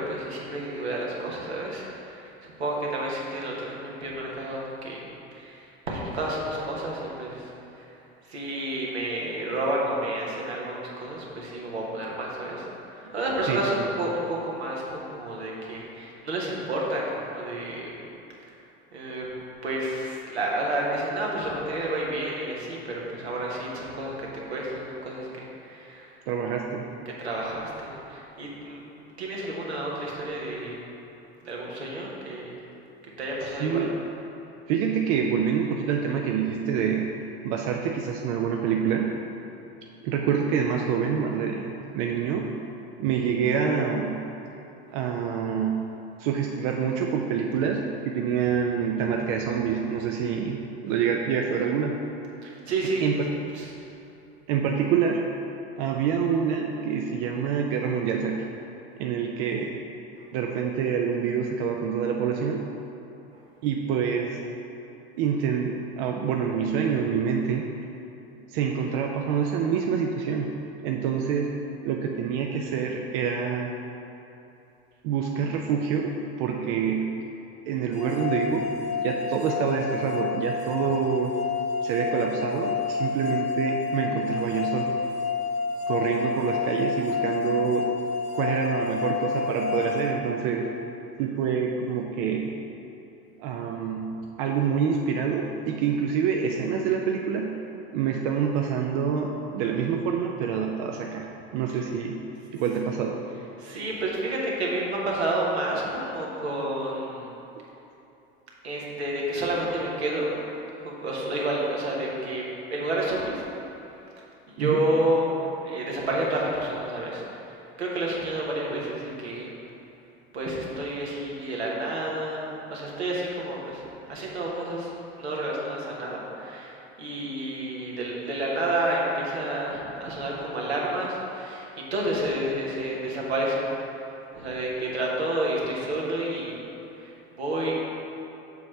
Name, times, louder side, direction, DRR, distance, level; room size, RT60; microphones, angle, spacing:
voice 1, 0.0-5.0 5.3-7.5 7.8-7.9 8.2-12.6 12.9-17.9 18.9-19.3 19.6-25.3 25.6-26.1 27.2-28.8 29.2-30.8 31.4-32.5 33.2-33.9 52.4-53.0 53.5-53.7 60.1-60.2 103.6-107.3 108.6-110.3 110.8-112.4 112.7-113.4 114.5-115.4 115.6-119.5 120.3-123.8 124.1-131.7 131.9-133.6 134.3-136.5 137.0-137.7, right 1 dB, 85° right, -4 dB, 1.2 m, -30 dB
voice 2, 13.5-13.9 26.3-26.9 33.5-33.9 34.7-37.1 37.4-39.1 40.0-42.5 43.0-44.2 44.9-45.8 46.2-51.9 53.0-53.3 54.5-55.2 55.8-58.4 59.0-59.8 60.3-62.6 63.6-64.4 65.2-67.6 68.5-70.5 70.8-71.5 71.8-73.7 75.0-76.1 76.4-77.1 77.7-78.7 79.0-81.3 81.8-84.9 85.9-87.9 88.3-90.7 91.2-92.5 93.4-94.1 94.4-97.5 97.9-101.3 101.5-102.2 102.5-103.1 114.6-114.8, right 7 dB, 60° right, 1 dB, 0.6 m, -26 dB
sound 1, 78.0-90.9, left 5 dB, 20° left, 0.8 m, -29 dB
7.0 x 3.2 x 5.6 m, 2.9 s
hypercardioid pair, 75°, 31 cm